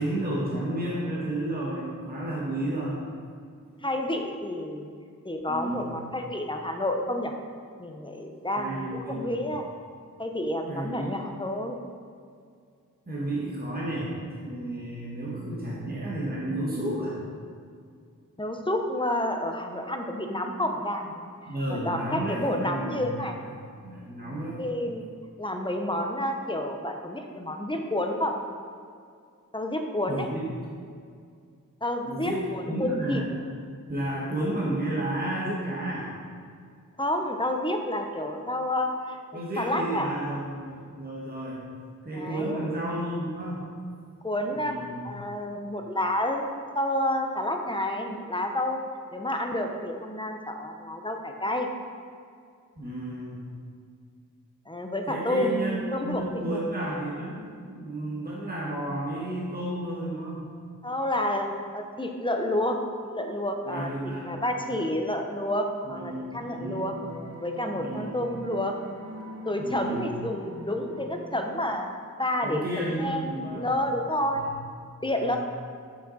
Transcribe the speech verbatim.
Tính được chẳng biết các thứ rồi, quá là hợp lý rồi. Khai vị thì chỉ có một món khai vị ở Hà Nội không nhỉ? Mình lại đang cũng không nghĩ ra. Khai vị là Khai món nhỏ vị, nhỏ thôi. khai vị khó nhỉ. Thì nếu không chả nhẽ thì lại nấu súp à? Nấu súp ờ, ở Hà Nội ăn có bị nóng không nhỉ? Mà Ờ, đón khách nóng cái đấy, mùa nóng như thế này nóng đấy. thì làm mấy món ờ, kiểu bạn có biết cái món diếp cuốn không? Rau diếp cuốn ấy, Cuốn, rau diếp diếp cuốn cuốn tôm thịt. là, là cuốn bằng cái lá diếp cá à? Không, rau diếp là kiểu rau ờ, Rau diếp xà lách thì à. là, rồi rồi, thế cuốn Đấy, bằng rau luôn đúng không? cuốn ờ, ờ, một lá rau xà lách này, lá rau nếu mà ăn được thì ăn ờ, sợ lá rau cải cay Ừ. ờ, với cả Thế tôm cái tôm luộc nhân thì cuốn vào thì vẫn, vẫn là bò với tôm thôi đúng không? sau là ờ, thịt lợn luộc, thịt lợn luộc À ờ, thì thịt là ba chỉ lợn luộc hoặc là thịt than lợn luộc với cả một con tôm luộc, rồi chấm thì dùng đúng cái nước chấm mà pha đầu để chấm tiên. nem. Ờ, đúng rồi, tiện lắm.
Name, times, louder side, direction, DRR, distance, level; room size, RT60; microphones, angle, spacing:
voice 1, 0.0-3.0 3.6-3.9 5.4-5.9 8.6-9.4 10.7-11.1 13.1-14.2 14.4-17.2 21.5-23.5 23.8-24.6 30.1-30.4 32.0-33.3 33.9-36.1 39.3-41.6 42.0-43.7 44.5-45.1 52.8-53.5 55.1-60.4 63.6-64.8 65.8-66.9 67.7-68.2 69.6-70.1 72.4-73.7 74.3-74.5 75.1-75.4, right 1 dB, 30° right, -6 dB, 1.7 m, -32 dB
voice 2, 3.8-4.9 5.2-7.3 7.8-9.7 10.2-11.8 18.4-21.3 21.7-23.3 24.6-25.1 25.4-28.3 29.5-30.3 31.8-33.2 37.0-40.1 42.1-42.7 44.2-44.7 45.0-48.8 49.1-51.7 54.7-56.2 56.5-56.6 60.8-62.8 63.1-63.9 64.2-66.9 67.4-68.7 69.4-71.9 72.2-74.4 75.0-75.4, left 1 dB, 15° left, 3 dB, 0.9 m, -29 dB
sound 1, 66.5-71.6, right 1 dB, 45° right, 1.1 m, -42 dB
7.1 x 6.3 x 4.2 m, 2.2 s
cardioid pair, 55°, 32 cm